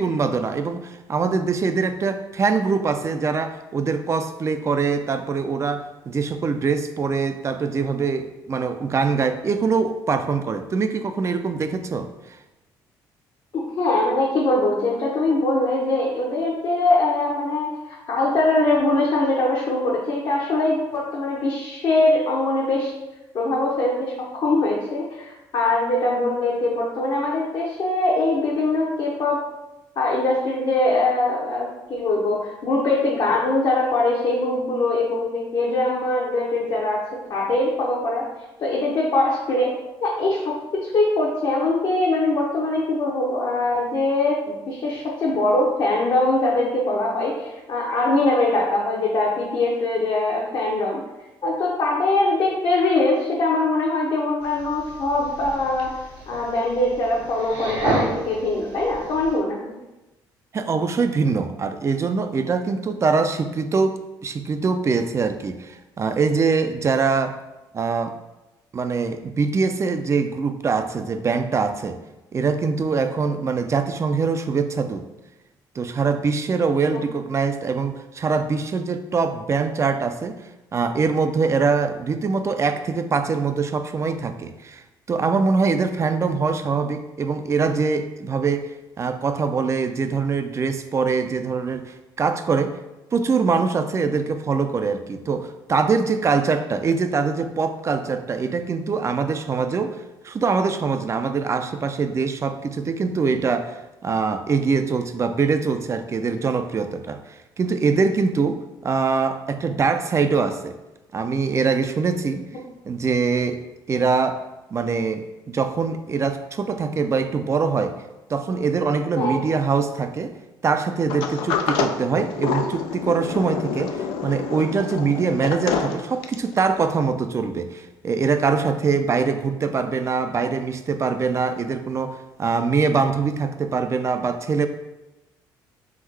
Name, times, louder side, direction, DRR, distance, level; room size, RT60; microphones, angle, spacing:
voice 1, 0.0-12.1 60.5-67.4 67.7-68.2 68.7-72.0 72.3-75.1 75.8-80.4 80.7-92.8 93.1-110.7 111.1-112.5 112.9-113.6 113.9-114.4 114.7-118.0 118.3-120.4 120.6-134.7, right 5 dB, 35° right, 9 dB, 0.4 m, -23 dB
voice 2, 13.8-22.9 23.3-29.4 30.0-37.0 37.3-38.2 38.6-39.7 40.0-51.0 51.4-56.0 56.3-59.7 76.9-77.0 119.2-119.4, left 2 dB, 55° left, -3 dB, 0.8 m, -22 dB
sound 1, 54.4-59.4, right 2 dB, 80° right, 1.5 m, -31 dB
Sliding door, 121.1-126.5, left 6 dB, 85° left, 0.4 m, -27 dB
3.6 x 3.4 x 3.2 m, 1.0 s
supercardioid pair, 85°, 9 cm